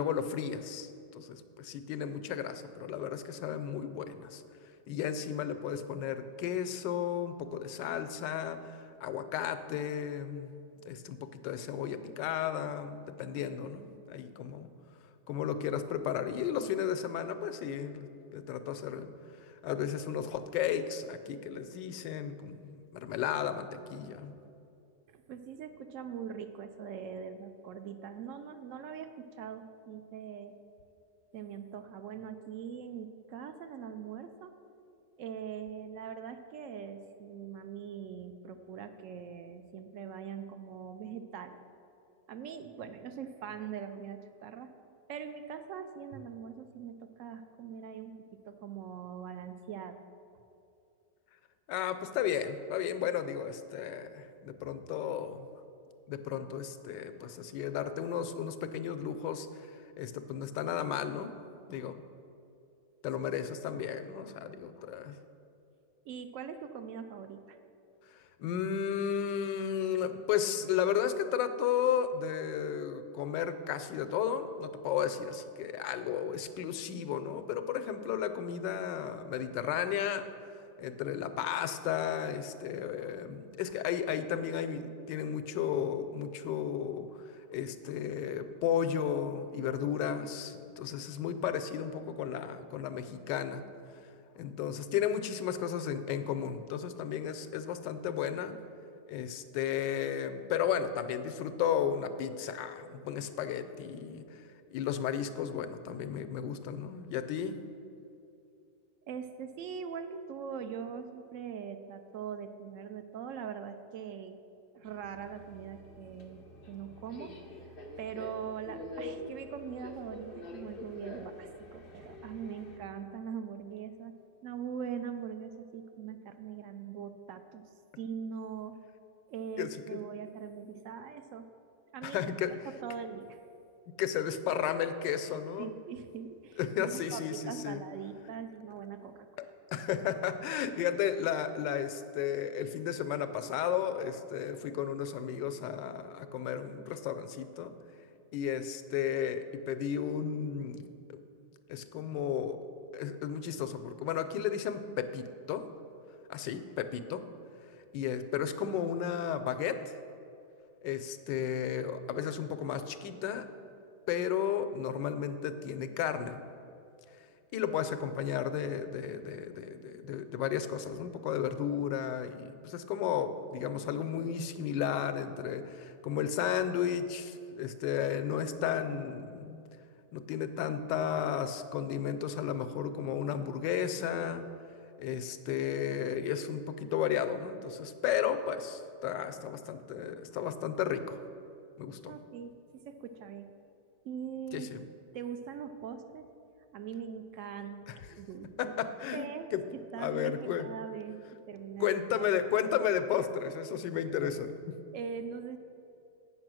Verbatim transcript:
luego lo frías. Entonces, pues sí tiene mucha grasa, pero la verdad es que saben muy buenas. Y ya encima le puedes poner queso, un poco de salsa, aguacate, este, un poquito de cebolla picada, dependiendo, ¿no? Ahí como, como lo quieras preparar. Y los fines de semana, pues sí, le trato de hacer a veces unos hot cakes, aquí que les dicen, con mermelada, mantequilla. Pues sí se escucha muy rico eso de, de las gorditas. No, no, no lo había escuchado y se, se me antoja. Bueno, aquí en mi casa, en el almuerzo, eh, la verdad es que mi mami procura que siempre vayan como vegetal. A mí, bueno, yo soy fan de la comida chatarra, pero en mi casa, sí, en el almuerzo sí me toca comer ahí un poquito como balanceado. Ah, pues está bien, va bien. Bueno, digo, este, de pronto, de pronto, este, pues así, darte unos, unos pequeños lujos, este, pues no está nada mal, ¿no? Digo, te lo mereces también, ¿no? O sea, digo, te... ¿Y cuál es tu comida favorita? Mm, pues la verdad es que trato de comer casi de todo. No te puedo decir así que algo exclusivo, ¿no? Pero, por ejemplo, la comida mediterránea, entre la pasta, este, eh, es que ahí, ahí también hay, tienen mucho, mucho este, pollo y verduras, entonces es muy parecido un poco con la, con la mexicana, entonces tiene muchísimas cosas en, en común, entonces también es, es bastante buena, este, pero bueno, también disfruto una pizza, un buen espagueti y los mariscos, bueno, también me, me gustan, ¿no? ¿Y a ti? Este, sí, igual que tú, yo siempre trato de comer de todo, la verdad es que rara la comida que, que no como, pero la, es que mi comida favorita es como algo bien básico, pero a mí me encantan las hamburguesas, una buena hamburguesa así con una carne grandota, tocino, eh, cebolla caramelizada, eso, a mí me que, gusta todo el día. Que se desparrame el queso, ¿no? Sí, sí, sí, sí, sí. Fíjate, la, la, este, el fin de semana pasado este, fui con unos amigos a, a comer a un restaurancito y, este, y pedí un... Es como... Es, es muy chistoso porque, bueno, aquí le dicen pepito, así, pepito, y es, pero es como una baguette, este, a veces un poco más chiquita, pero normalmente tiene carne. Y lo puedes acompañar de, de, de, de, de, de varias cosas, un poco de verdura, y pues es como, digamos, algo muy similar entre, como el sándwich, este, no es tan, no tiene tantos condimentos a lo mejor como una hamburguesa, este, y es un poquito variado, ¿no? Entonces, pero pues está, está, bastante, está bastante rico, me gustó. Sí, sí se escucha bien. ¿Y sí, sí. ¿Te gustan los postres? A mí me encanta. ¿Qué? A ver, cuéntame de, cuéntame de postres, eso sí me interesa. Eh, no sé,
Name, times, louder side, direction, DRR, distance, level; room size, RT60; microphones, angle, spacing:
voice 1, 0.0-4.4 4.9-14.7 15.3-19.1 19.4-24.3 51.7-55.5 56.1-59.7 60.0-61.3 61.7-62.0 63.0-65.2 68.1-80.3 80.8-87.1 87.5-93.6 94.4-98.6 99.1-104.4 104.7-107.6 129.6-130.0 132.0-132.5 133.9-135.8 136.6-137.8 139.7-147.7 148.3-151.2 151.7-152.6 152.9-155.6 156.3-157.2 157.9-159.8 160.8-163.5 164.1-166.4 167.5-179.6 180.1-184.5 185.0-191.2 191.8-192.2 194.5-194.8 197.9-198.0 198.6-199.6 200.0-200.7 201.8-204.7, left 9 dB, 90° left, 10 dB, 1.2 m, -33 dB
voice 2, 25.1-30.6 31.3-34.5 35.2-41.6 42.3-44.7 45.1-50.0 66.1-67.6 109.1-114.4 114.7-117.4 118.0-124.1 124.4-127.7 128.0-128.8 129.3-131.5 131.9-132.2 132.5-133.4 135.6-139.3 192.1-193.5 194.0-194.7 195.1-196.3 196.7-198.7 199.1-201.2 201.5-202.2 203.4-203.5 204.9-205.6, right 7 dB, 75° right, 8 dB, 0.7 m, -42 dB
Subway metro underground, 114.9-122.8, left 1 dB, 40° left, 0.9 m, -46 dB
8.3 x 6.5 x 6.1 m, 2.6 s
omnidirectional pair, 1.9 m